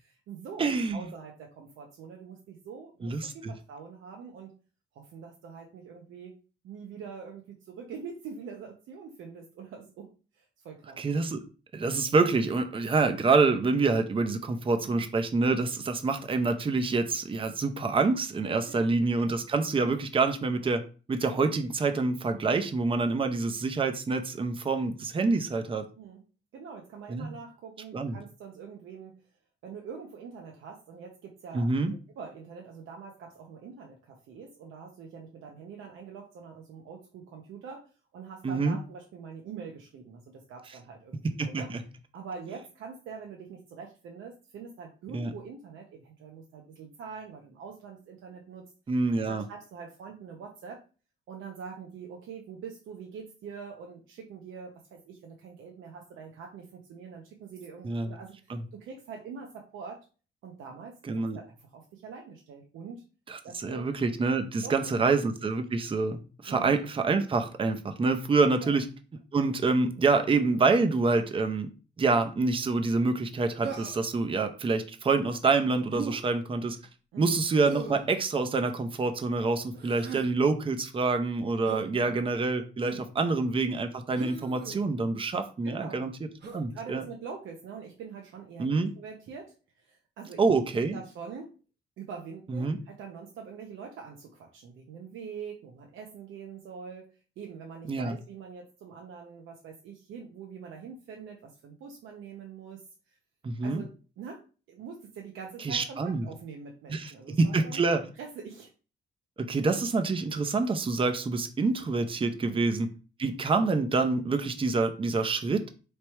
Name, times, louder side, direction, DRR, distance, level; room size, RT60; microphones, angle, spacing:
voice 1, 0.0-4.5 4.9-6.4 6.6-10.1 10.3-11.0 14.8-15.1 18.7-19.0 25.9-26.2 26.5-29.2 29.6-31.7 32.2-37.8 38.1-41.7 42.1-48.7 49.2-50.8 51.3-60.1 60.4-63.1 63.4-63.9 64.6-65.3 66.5-66.7 68.6-68.8 77.1-77.4 81.8-82.2 83.2-83.4 85.6-86.0 86.7-91.5 92.0-97.1 97.4-103.2 103.6-107.9 108.1-108.7 112.4-112.6, right 6 dB, 80° right, 1 dB, 0.8 m, -44 dB
voice 2, 0.6-1.0 3.0-3.5 11.0-11.4 11.7-20.8 21.1-25.9 27.1-27.3 27.9-28.2 31.5-31.9 38.4-38.8 41.2-41.8 45.1-45.3 48.9-49.4 57.8-58.1 58.5-58.6 61.1-61.4 63.3-68.9 69.3-71.7 72.0-76.8 77.2-86.1 86.5-87.0 88.6-88.9 90.4-91.0 92.5-92.8 97.9-98.1 103.4-103.8 105.6-106.3 106.9-108.0 109.4-112.9 113.2-115.7, right 3 dB, 25° right, 7 dB, 0.6 m, -27 dB
Human voice, 73.6-74.2 75.9-76.2 77.7-78.1 79.7-80.3 81.6-81.9 82.8-83.1 84.1-84.8 86.4-86.6, right 5 dB, 55° right, 1.1 m, -38 dB
3.3 x 2.9 x 4.4 m, 0.35 s
cardioid pair, 90°, 20 cm